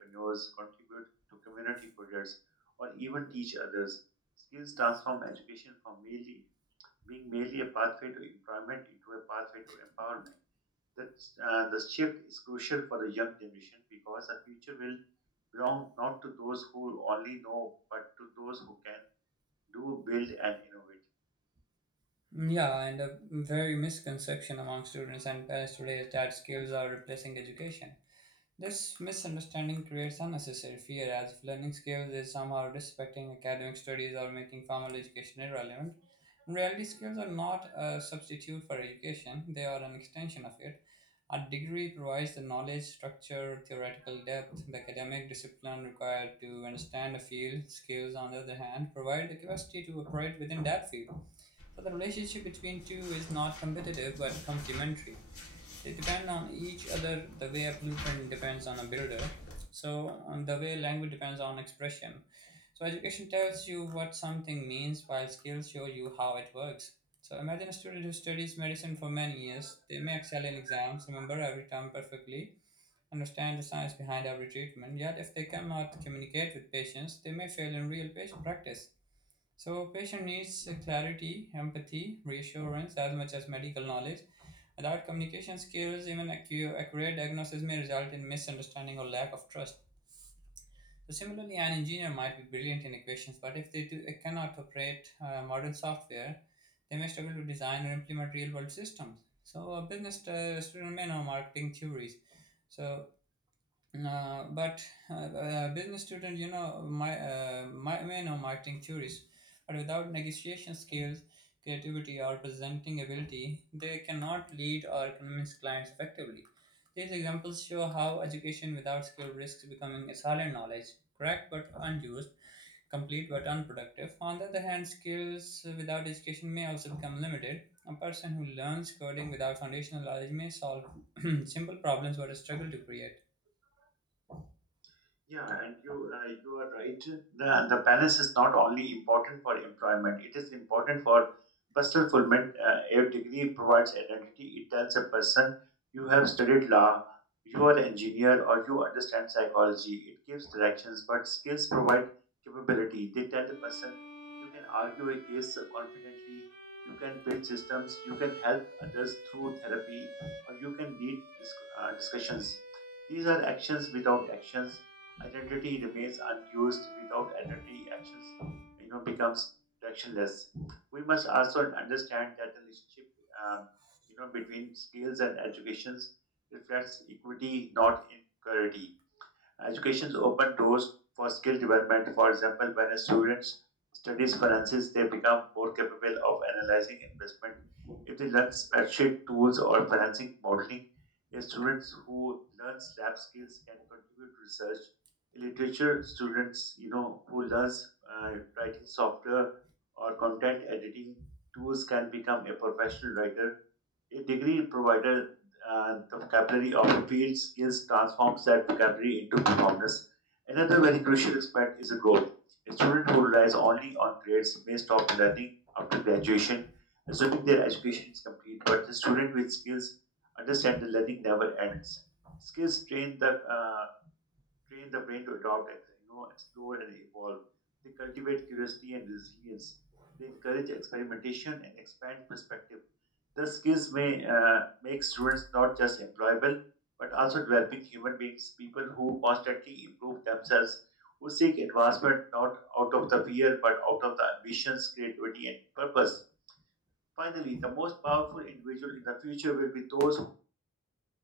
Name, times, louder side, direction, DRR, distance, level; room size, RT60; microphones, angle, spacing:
voice 1, 0.1-1.0 1.5-2.3 2.8-4.0 4.5-5.3 5.8-6.4 7.1-8.8 9.1-9.5 10.0-10.3 11.0-13.5 14.1-14.3 14.7-15.0 15.5-19.0 19.7-20.9 135.3-141.3 141.8-145.5 145.9-147.2 147.5-152.0 152.5-153.9 154.5-156.4 156.9-160.1 160.5-162.6 163.1-164.8 165.2-167.8 168.8-169.5 169.8-170.4 170.9-172.7 173.3-173.6 174.2-176.1 176.7-177.0 177.2-178.2 178.4-178.9 179.6-180.9 181.2-183.5 184.0-187.5 188.2-190.8 191.3-194.8 195.4-199.5 200.0-201.1 201.5-203.5 204.1-205.2 205.6-210.0 210.5-212.2 212.7-215.5 215.7-216.6 217.1-218.1 218.4-219.9 220.4-222.0 222.4-224.0 224.7-225.8 226.1-226.3 226.6-227.4 228.0-229.7 230.2-232.4 233.4-236.6 237.1-240.8 241.2-246.2 247.2-250.3, right 2 dB, 90° right, 4 dB, 0.6 m, -30 dB
voice 2, 22.3-35.9 36.2-51.5 51.8-59.3 59.7-66.9 67.3-72.5 73.1-78.9 79.7-89.7 90.8-96.3 96.9-99.1 99.5-102.5 102.8-103.1 103.9-116.4 117.0-120.9 121.2-133.1 134.3-134.5 150.4-150.6 158.8-158.9 160.2-160.3 162.3-162.4 165.2-165.3 167.4-167.6 168.4-168.6 170.5-170.7 184.2-184.3 187.8-188.3 191.5-191.7 198.2-198.3 201.6-201.7 203.1-203.2 215.3-215.4 216.2-216.3 217.1-217.2 220.7-220.8 221.7-221.8 222.2-222.4 230.0-230.4 247.5-247.7 248.0-248.2 248.9-249.0, right 2 dB, 20° right, 4 dB, 0.3 m, -38 dB
sound 1, 51.6-59.7, left 1 dB, 80° left, 0.9 m, -46 dB
sound 2, 153.5-169.1, right 2 dB, 40° right, 0.7 m, -49 dB
2.6 x 2.2 x 2.3 m, 0.35 s
head